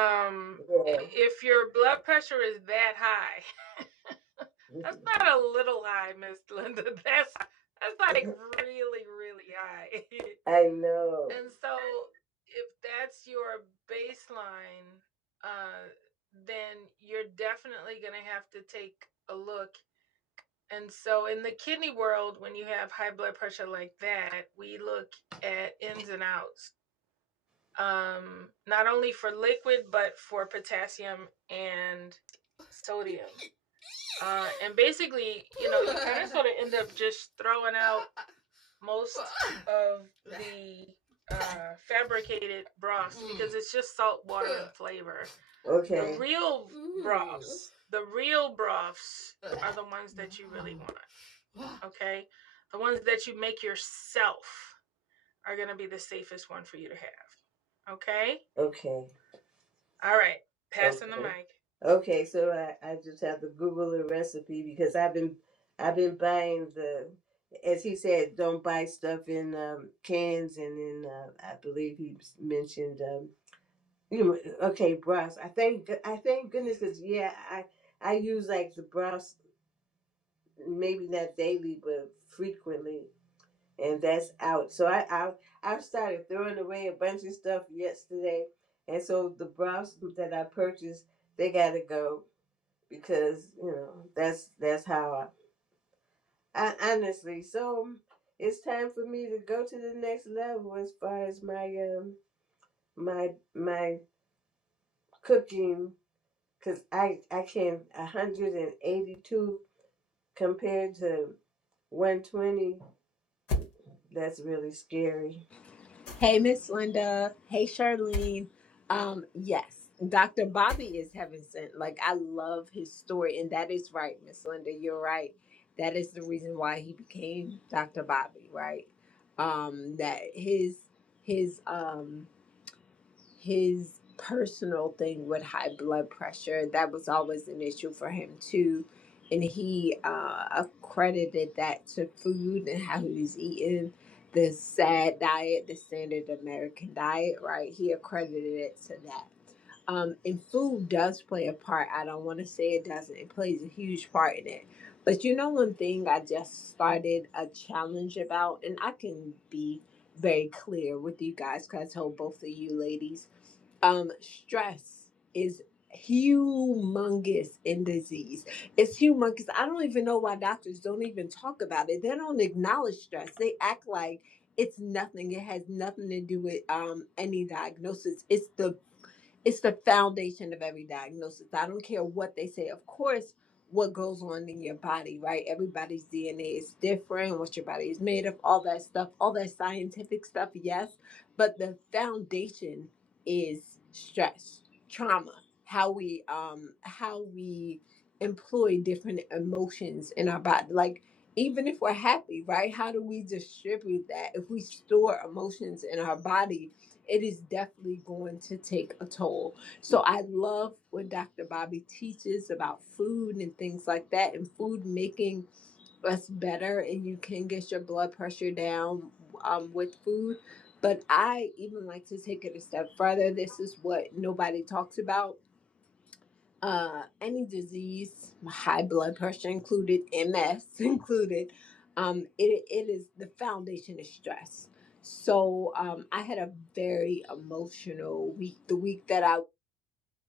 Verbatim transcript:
Um, yeah. If your blood pressure is that high, that's not a little high, Miss Linda. That's that's like really, really high. I know. And so, if that's your baseline, uh, then you're definitely going to have to take a look. And so, in the kidney world, when you have high blood pressure like that, we look at ins and outs. Um, not only for liquid, but for potassium and sodium. Uh, and basically, you know, you kind of sort of end up just throwing out most of the uh, fabricated broths because it's just salt, water, and flavor. Okay. The real broths, the real broths are the ones that you really want. Okay? The ones that you make yourself are going to be the safest one for you to have. Okay? Okay. All right. Passing okay. the mic. Okay, so I, I just have to Google the recipe because I've been I've been buying the, as he said, don't buy stuff in um, cans, and then uh, I believe he mentioned, um, you know, okay, broths. I thank I thank goodness because yeah, I I use like the broths, maybe not daily but frequently, and that's out. So I I I started throwing away a bunch of stuff yesterday, and so the broths that I purchased, they gotta go because you know that's that's how I, I honestly. So it's time for me to go to the next level as far as my um my my cooking, because I I came one hundred eighty-two compared to one twenty. That's really scary. Hey, Miss Linda. Hey, Charlene. Um, yes. Doctor Bobby is heaven sent. Like, I love his story. And that is right, Miss Linda. You're right. That is the reason why he became Doctor Bobby, right? Um, that his his um his personal thing with high blood pressure, that was always an issue for him too. And he uh, accredited that to food and how he was eating, the SAD diet, the standard American diet, right? He accredited it to that. Um, and food does play a part. I don't want to say it doesn't. It plays a huge part in it. But you know, one thing I just started a challenge about, and I can be very clear with you guys because I told both of you ladies, um, stress is humongous in disease. It's humongous. I don't even know why doctors don't even talk about it. They don't acknowledge stress. They act like it's nothing. It has nothing to do with um, any diagnosis. It's the It's the foundation of every diagnosis. I don't care what they say. Of course, what goes on in your body, right? Everybody's D N A is different, what your body is made of, all that stuff, all that scientific stuff, yes. But the foundation is stress, trauma, how we um how we employ different emotions in our body. Like, even if we're happy, right? How do we distribute that? If we store emotions in our body, it is definitely going to take a toll. So I love what Doctor Bobby teaches about food and things like that, and food making us better, and you can get your blood pressure down um, with food. But I even like to take it a step further. This is what nobody talks about. Uh, any disease, high blood pressure included, M S included, um, it it is the foundation is stress. So um, I had a very emotional week. The week that I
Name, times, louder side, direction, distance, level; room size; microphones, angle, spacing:
voice 1, 0.0-0.6 0.9-4.1 4.8-7.4 7.8-10.3 11.3-12.1 12.5-13.6 13.9-15.0 15.4-15.9 16.3-18.9 19.3-19.7 20.7-25.0 25.4-26.7 27.7-32.1 32.7-33.3 34.2-38.0 38.8-39.4 39.7-40.8 41.3-45.3 46.0-46.7 47.0-49.3 49.6-50.9 51.8-52.2 52.7-54.8 55.4-57.1 57.9-58.4 60.0-60.4 60.7-61.4, right 10 dB, 60° right, 0.5 m, -31 dB
voice 2, 0.7-1.1 4.7-5.0 8.1-8.3 10.5-11.4 25.3-25.4 45.6-46.2 58.6-59.1 60.8-61.3 61.8-65.3 65.8-67.2 67.6-73.3 74.1-77.6 78.0-79.3 80.6-82.1 82.4-83.1 83.8-85.3 85.6-88.4 88.9-91.0 91.4-92.2 92.9-95.3 96.5-98.0 98.4-102.1 103.0-104.0 105.2-105.9 106.6-109.6 110.4-111.4 111.9-112.9 113.6-115.4, right 2 dB, 15° right, 1.2 m, -31 dB
sound 1, 32.6-32.7 33.1-33.5 33.8-34.7 35.5-37.0 37.8-38.3 38.6-38.7 39.1-39.8 40.3-40.6 41.1-41.6 42.0-42.3 42.9-43.5 44.3-44.7 45.2-46.2 46.7-47.6 49.4-50.8 51.1-51.8, left 1 dB, 10° left, 1.5 m, -38 dB
sound 2, 113.5-113.7 116.1-116.6 118.1-118.4 120.7-121.2, left 1 dB, 55° left, 1.3 m, -33 dB
voice 3, 115.7-118.5 118.9-119.7 120.0-125.3 125.8-128.8 129.4-130.7 131.3-132.3 133.4-133.9 134.2-138.8 139.2-149.2 149.7-159.8 160.2-163.2 163.8-164.8 165.3-165.6 165.9-174.2 174.6-178.7 179.0-179.1 179.4-183.2 183.7-192.9 193.3-193.6 193.9-194.6 194.9-195.4 195.7-197.8 198.2-200.9 201.4-206.7 207.1-215.4 215.8-225.3 226.6-234.7 235.0-239.4, left 5 dB, 30° left, 0.5 m, -31 dB
2.7 x 2.3 x 2.3 m
figure-of-eight pair, 60°, 4 cm